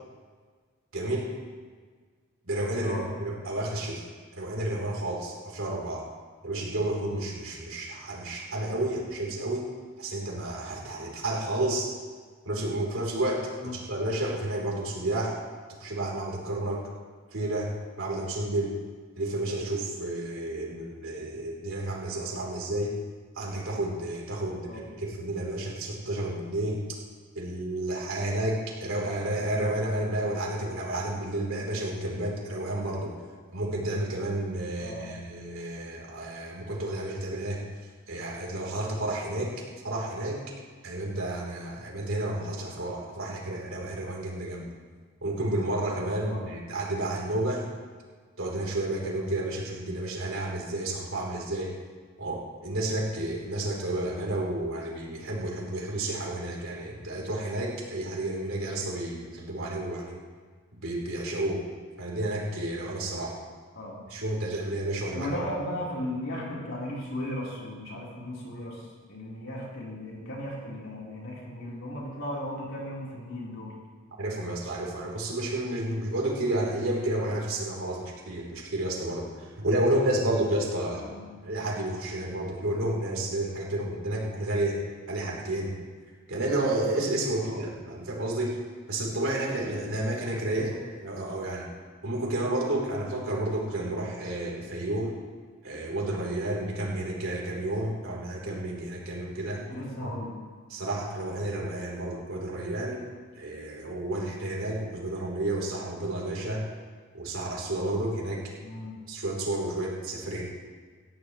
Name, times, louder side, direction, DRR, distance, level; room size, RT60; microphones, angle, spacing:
voice 1, 0.9-1.3 2.5-4.0 4.4-6.1 6.4-9.6 10.0-11.9 12.5-15.4 15.8-16.8 17.3-17.7 18.0-18.7 19.2-22.9 23.4-26.8 27.4-33.1 33.5-37.6 38.1-39.5 39.8-40.4 40.8-44.7 45.2-47.7 48.4-51.7 52.2-60.2 60.8-61.6 62.0-63.4 64.1-65.3 74.2-81.1 81.4-84.8 85.1-85.7 86.3-88.6 88.9-91.7 92.0-95.2 95.6-99.6 100.0-100.1 100.7-103.0 103.3-106.6 107.1-108.5 109.1-110.4, right 1 dB, 85° right, -3 dB, 3.7 m, -31 dB
voice 2, 24.5-24.8 34.8-35.1 46.2-46.5 63.8-64.0 65.1-73.7 80.9-81.2 87.4-87.6 90.5-90.8 99.5-100.3 108.6-109.0, left 1 dB, 70° left, -5 dB, 4.0 m, -36 dB
18.5 x 13.5 x 3.2 m, 1.5 s
head